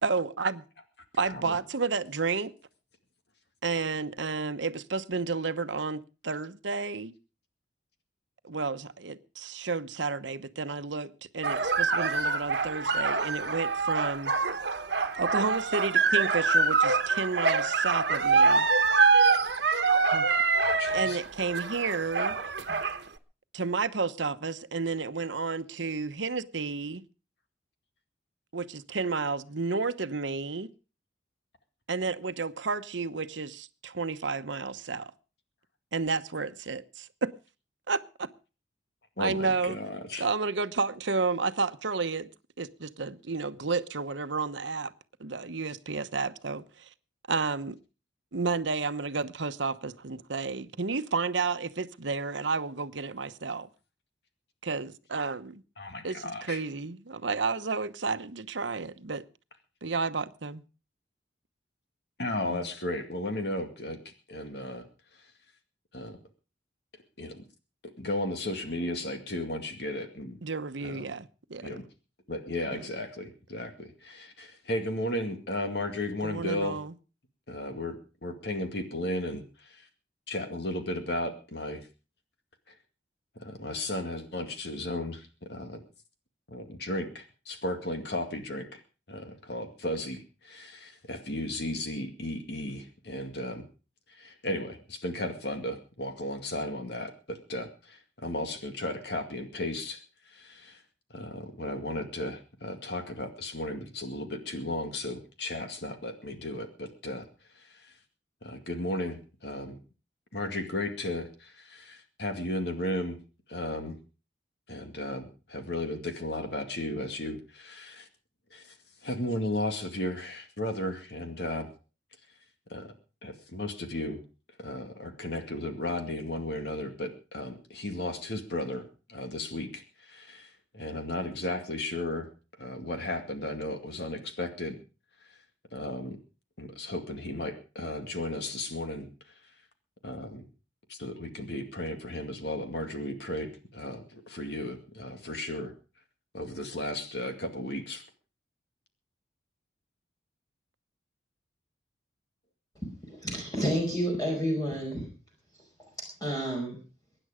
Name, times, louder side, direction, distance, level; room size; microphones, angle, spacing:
voice 1, 0.0-0.6 1.2-2.5 3.6-7.1 8.4-14.3 15.2-18.7 20.1-20.3 20.9-22.3 23.5-27.1 28.5-30.7 31.9-35.1 35.9-37.3 37.9-38.3 39.2-39.8 40.2-42.3 42.6-44.9 45.2-46.9 47.3-47.8 48.3-53.7 54.6-55.6 56.0-59.2 59.8-60.6 62.4-62.7 70.4-71.8 72.7-72.8 76.2-76.9, right 4 dB, 80° right, 1.0 m, -31 dB
voice 2, 1.2-1.5 20.6-21.2 39.2-40.3 55.8-56.6 62.2-64.8 65.9-66.2 67.2-67.4 68.0-70.4 70.8-71.1 71.6-71.8 72.3-76.8 77.5-78.0 78.2-79.9 80.3-81.8 83.4-85.8 86.5-88.8 89.1-93.7 94.1-100.8 101.1-107.3 107.6-107.9 108.4-109.8 110.3-113.2 113.5-114.0 114.7-118.1 118.5-118.7 119.0-121.7 122.7-122.9 123.2-124.2 124.6-132.3 132.6-134.8 135.2-135.3 135.7-136.2 136.6-139.1 140.0-140.4 140.9-145.7 146.3-148.0, left 1 dB, 60° left, 2.2 m, -35 dB
sound 1, 11.4-23.1, right 4 dB, 65° right, 1.3 m, -25 dB
voice 3, 153.1-155.0 156.0-156.8, equal, 20° left, 4.9 m, -30 dB
23.0 x 10.0 x 5.0 m
head